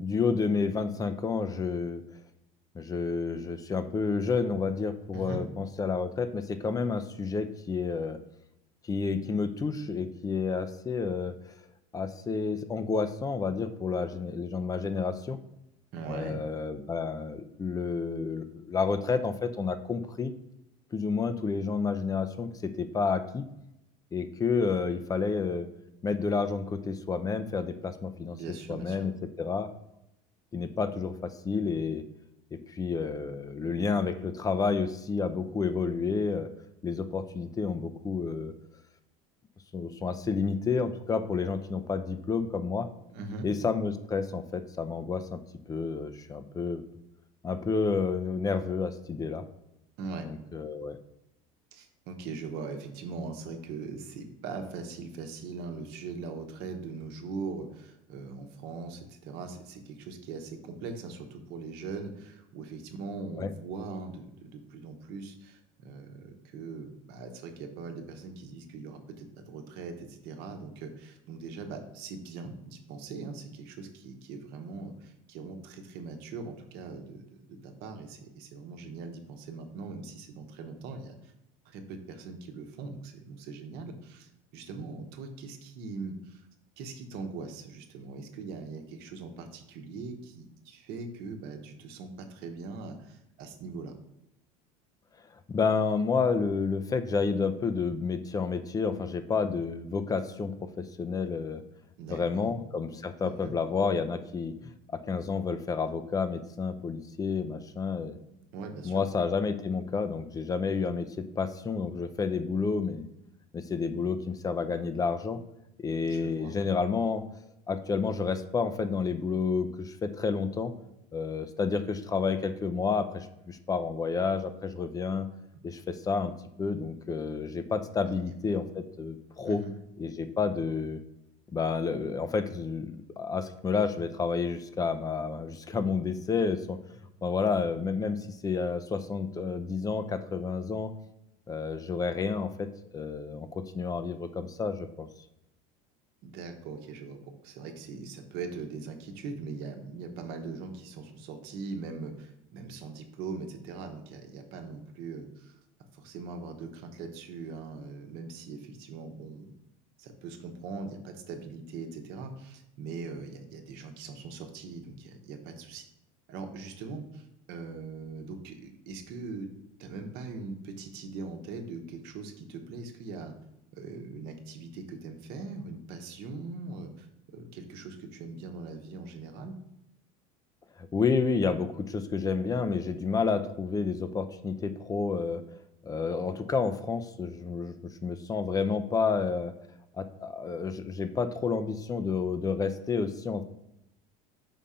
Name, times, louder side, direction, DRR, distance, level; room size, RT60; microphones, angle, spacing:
voice 1, 0.0-2.0 2.7-8.2 8.9-11.3 11.9-15.4 16.1-20.3 20.9-23.4 24.1-25.7 26.0-28.4 28.7-29.1 29.4-29.7 30.5-32.0 32.5-36.5 36.8-38.5 39.7-42.9 43.4-45.4 45.7-46.8 47.4-49.4 50.2-51.0 63.4-63.5 95.5-101.6 102.1-108.2 108.8-113.1 113.5-115.4 115.8-117.2 117.7-120.7 121.1-125.3 125.6-126.3 126.6-129.6 130.0-131.0 131.5-136.8 137.2-140.9 141.5-145.1 180.8-185.4 185.8-189.5 190.0-193.4, left 5 dB, 20° left, 10 dB, 0.5 m, -30 dB
voice 2, 5.1-5.4 15.9-16.4 28.3-29.1 43.1-43.5 50.0-50.3 51.7-81.3 81.6-86.4 86.8-93.9 102.0-102.5 103.2-103.6 108.5-109.0 116.0-116.6 128.1-128.2 129.4-129.7 146.2-155.6 155.9-159.5 160.0-165.9 166.3-169.5 169.8-173.3 173.7-179.6, right 4 dB, 65° right, 5 dB, 1.0 m, -41 dB
5.4 x 3.6 x 5.5 m, 0.84 s
supercardioid pair, 110°, 18 cm